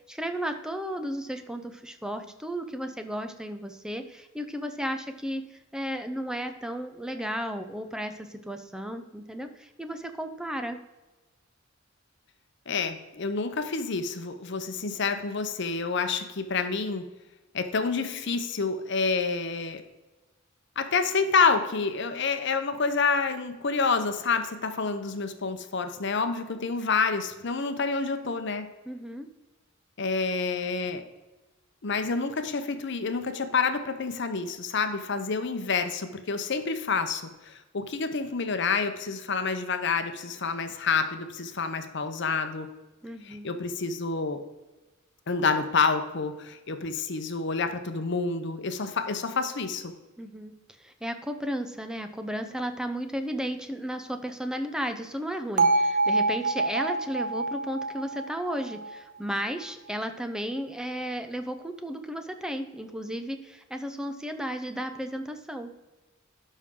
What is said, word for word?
Escreve lá todos os seus pontos fortes, tudo que você gosta em você e o que você acha que eh, não é tão legal ou para essa situação, entendeu? E você compara. É, eu nunca fiz isso, vou vou ser sincera com você. Eu acho que pra mim é tão difícil, eh, até aceitar o que eu é é uma coisa curiosa, sabe, você tá falando dos meus pontos fortes, né. É óbvio que eu tenho vários, senão eu não estaria onde eu tô, né. Uhum. Eh, mas eu nunca tinha feito i eu nunca tinha parado pra pensar nisso, sabe, fazer o inverso, porque eu sempre faço. O que que eu tenho que melhorar? Eu preciso falar mais devagar, eu preciso falar mais rápido, eu preciso falar mais pausado, eu Uhum. preciso andar no palco, eu preciso olhar pra todo mundo, eu só fa eu só faço isso. Uhum. É a cobrança, né, a cobrança ela tá muito evidente na sua personalidade, isso não é ruim. De repente ela te levou para o ponto que você tá hoje, mas ela também, eh, levou com tudo que você tem, inclusive essa sua ansiedade da apresentação.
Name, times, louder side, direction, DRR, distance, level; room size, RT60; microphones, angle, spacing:
voice 1, 0.1-10.8 28.9-29.3 43.0-43.5 50.2-65.7, equal, 5° right, 7 dB, 0.7 m, -34 dB
voice 2, 12.7-17.1 17.5-19.8 20.8-28.7 30.0-31.0 31.8-42.7 43.2-44.4 45.3-49.9, left 4 dB, 60° left, 8 dB, 0.8 m, -28 dB
Bell, 55.6-59.6, right 3 dB, 40° right, 0.7 m, -27 dB
12.5 x 5.5 x 3.8 m, 1.1 s
head